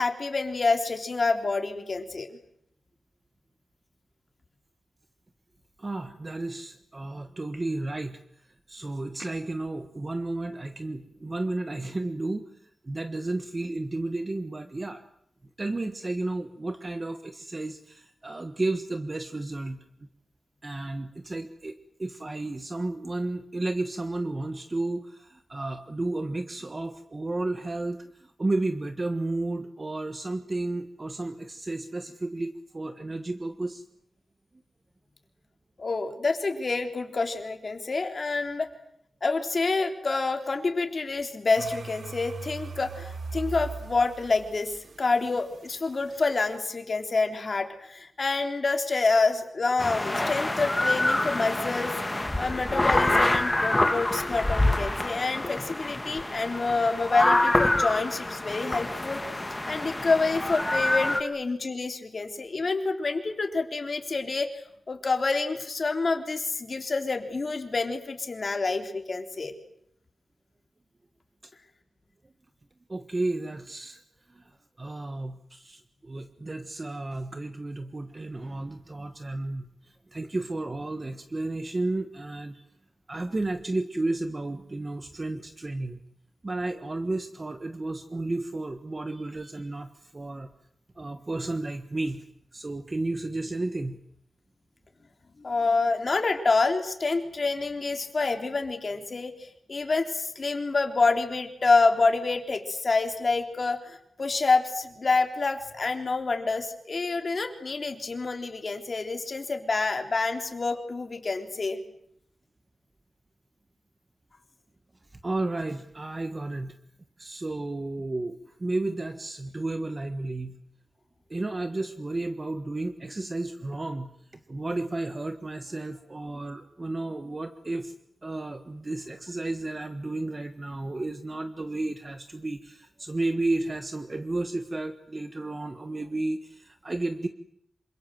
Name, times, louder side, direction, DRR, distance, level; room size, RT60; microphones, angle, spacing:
voice 1, 0.0-2.4 35.8-38.7 39.2-51.9 52.4-59.2 59.7-64.5 64.9-69.5 95.4-111.8, left 3 dB, 45° left, 6 dB, 3.5 m, -27 dB
voice 2, 5.8-12.5 12.8-15.0 15.6-19.8 20.6-33.8 71.4-71.5 72.9-74.0 74.3-82.6 83.1-86.0 86.4-90.5 91.0-92.2 92.5-94.0 115.1-116.7 117.2-120.6 121.3-127.9 128.2-137.3, right 2 dB, 25° right, 8 dB, 1.5 m, -32 dB
sound 1, 41.6-46.5, right 4 dB, 65° right, 1.5 m, -40 dB
sound 2, 49.8-61.2, left 1 dB, 15° left, 2.3 m, -26 dB
27.5 x 25.5 x 7.7 m, 0.72 s
wide cardioid pair, 150°, 0 cm